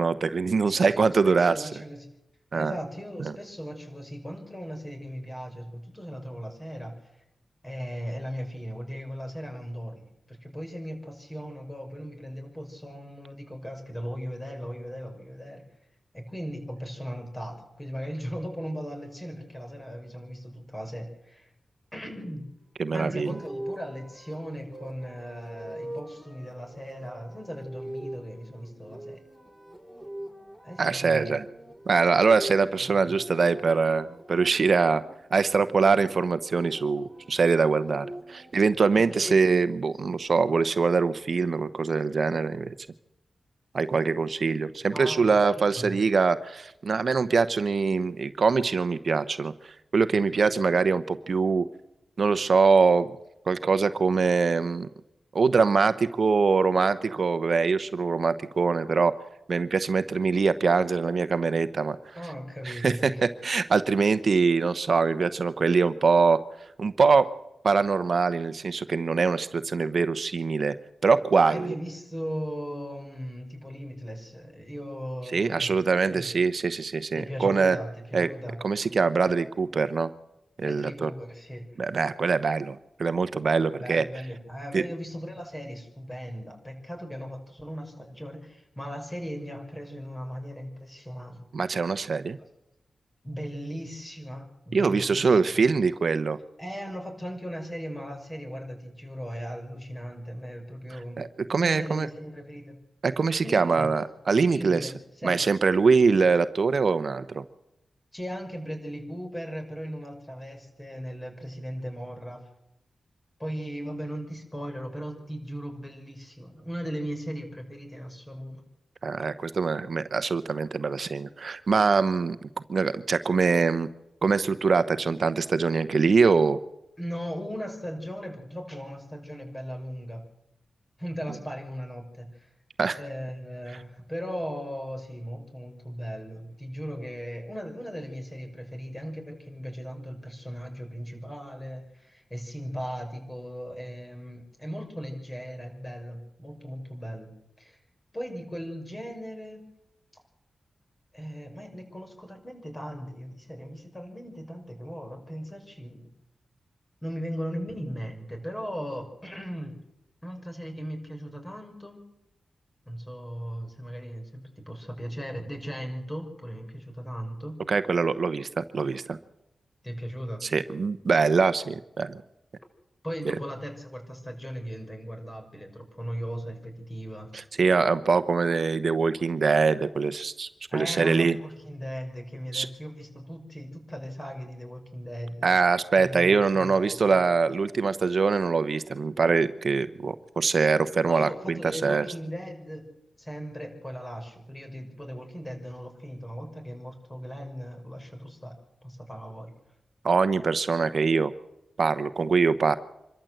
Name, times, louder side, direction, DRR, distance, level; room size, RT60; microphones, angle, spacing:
voice 1, 0.0-1.5 2.5-2.7 3.2-3.3 22.8-23.3 30.8-31.4 31.9-35.0 35.3-42.7 43.7-51.7 52.2-53.1 53.5-54.9 55.3-59.1 59.5-62.0 62.6-63.1 63.4-66.4 66.8-67.3 67.6-70.7 71.0-71.7 75.3-77.8 78.1-78.3 78.6-80.1 80.6-81.1 81.8-84.0 84.7-84.8 91.5-92.4 94.7-96.4 101.2-102.1 103.0-104.9 105.2-107.4 119.0-123.9 124.2-126.6 132.8-133.0 133.7-133.8 167.7-169.2 170.4-172.2 173.2-173.4 177.3-181.4 182.5-182.7 185.4-192.1 200.0-201.3 201.8-202.7, right 4 dB, 65° right, 12 dB, 0.9 m, -23 dB
voice 2, 0.7-2.1 2.5-7.2 7.6-15.6 16.1-21.5 21.9-22.5 22.9-29.2 30.6-31.4 32.8-33.2 39.0-39.5 44.9-45.9 62.2-63.2 71.5-75.7 76.0-76.3 77.1-78.6 80.6-81.6 83.8-91.5 92.4-92.5 93.2-95.7 96.6-101.2 101.6-102.8 103.4-104.1 104.5-105.4 106.0-106.2 108.1-112.4 113.4-118.6 127.0-130.2 131.0-132.5 133.0-147.8 148.1-149.7 151.1-156.1 157.0-159.7 160.2-162.0 162.8-167.6 169.8-170.5 173.0-177.3 180.7-185.6 186.0-187.2 191.0-192.9 193.2-198.5 198.8-199.5, equal, 20° left, 4 dB, 5.8 m, -37 dB
sound 1, 23.2-35.2 36.3-38.5, right 1 dB, ahead, 4.0 m, -42 dB
26.0 x 13.5 x 7.9 m, 0.88 s
cardioid pair, 60°, 0 cm